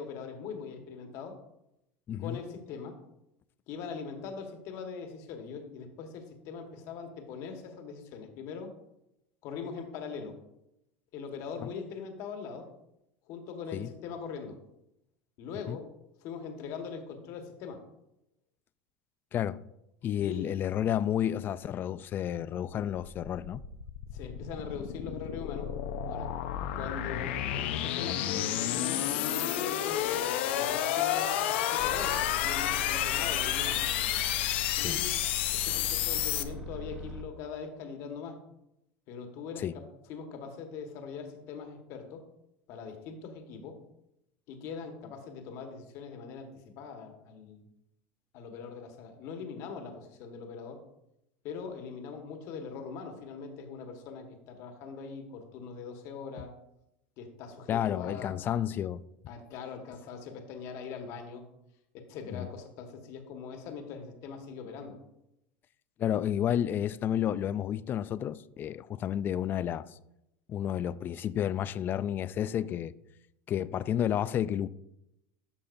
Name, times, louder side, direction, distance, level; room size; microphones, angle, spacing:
voice 1, 0.0-1.4 2.2-3.0 3.7-8.7 9.4-10.4 11.1-12.7 13.3-14.6 15.4-15.9 16.2-17.8 20.2-20.5 24.1-25.7 26.1-26.3 26.7-33.9 34.8-35.2 35.5-38.4 39.1-42.3 42.7-43.8 44.5-47.6 48.3-50.8 51.4-56.5 57.2-58.6 59.3-61.5 61.9-65.0, left 5 dB, 60° left, 1.4 m, -41 dB
voice 2, 2.1-2.4 11.6-11.7 13.7-13.9 15.7-15.8 19.3-19.6 20.0-23.6 34.8-35.0 39.6-39.8 57.7-59.0 62.3-62.5 66.0-69.9 70.5-72.9 73.5-74.7, left 10 dB, 35° left, 0.3 m, -31 dB
sound 1, 23.1-36.4, left 12 dB, 80° left, 0.6 m, -30 dB
sound 2, 31.8-37.2, equal, 15° right, 1.3 m, -41 dB
11.5 x 5.5 x 2.6 m
supercardioid pair, 110°, 6 cm